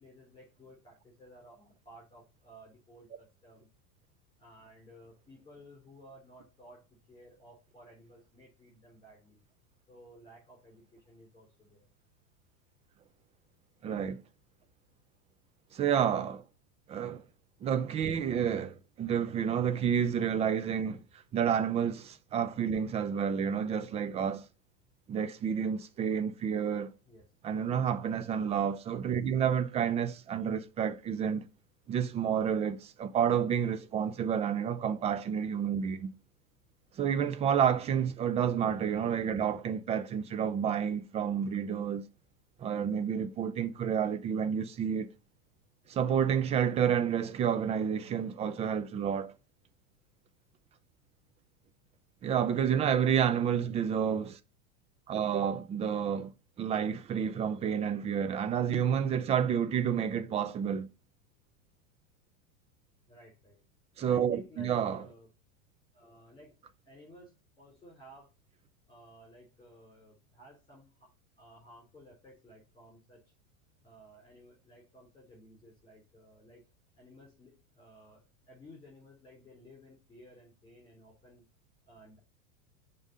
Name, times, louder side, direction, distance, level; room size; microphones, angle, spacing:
voice 1, 0.0-3.7 4.4-9.4 9.9-11.9 27.1-27.3 48.0-48.1 63.1-63.6 64.0-65.3 65.9-66.5 66.8-68.3 68.9-71.1 71.4-73.3 73.8-76.7 76.9-81.4 81.9-82.2, equal, 10° left, 3.3 m, -55 dB
voice 2, 13.8-14.2 15.7-16.4 16.9-17.2 17.6-21.0 21.3-24.5 25.1-26.9 27.4-31.4 31.9-36.1 37.0-42.1 42.6-45.1 45.9-49.3 52.2-54.4 55.1-56.3 56.6-60.9 64.0-65.0, right 8 dB, 15° right, 0.4 m, -30 dB
6.5 x 3.7 x 5.2 m
hypercardioid pair, 120°, 44 cm